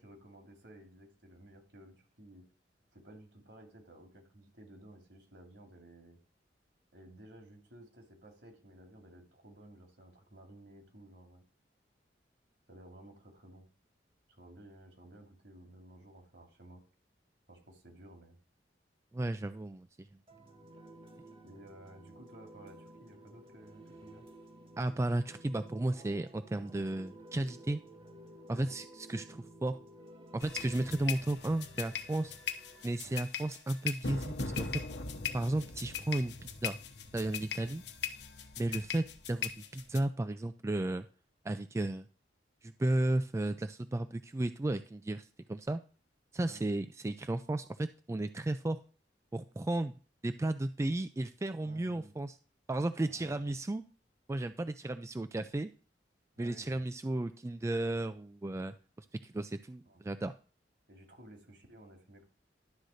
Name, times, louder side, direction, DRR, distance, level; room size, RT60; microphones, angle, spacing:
voice 1, 0.0-2.4 2.9-6.2 6.9-11.4 12.7-13.7 14.3-16.8 17.5-18.4 21.4-24.3 28.5-28.8 33.0-33.2 37.6-37.8 46.3-46.6 51.6-52.1 53.1-53.6 56.4-56.8 59.9-60.0 60.9-62.2, right 1 dB, 70° right, 3 dB, 2.6 m, -55 dB
voice 2, 19.1-20.1 24.8-27.8 28.5-29.8 30.3-32.3 32.8-34.7 35.3-36.8 37.1-37.8 38.6-41.1 41.4-42.1 42.6-45.8 46.3-48.8 49.3-49.9 50.2-52.3 52.7-53.8 54.3-55.7 56.4-60.3, right 1 dB, 15° right, 10 dB, 0.3 m, -34 dB
sound 1, 20.3-32.9, right 1 dB, 30° right, 1.2 m, -54 dB
sound 2, 30.4-40.0, left 6 dB, 70° left, 1.0 m, -39 dB
11.5 x 4.0 x 6.4 m, 0.37 s
head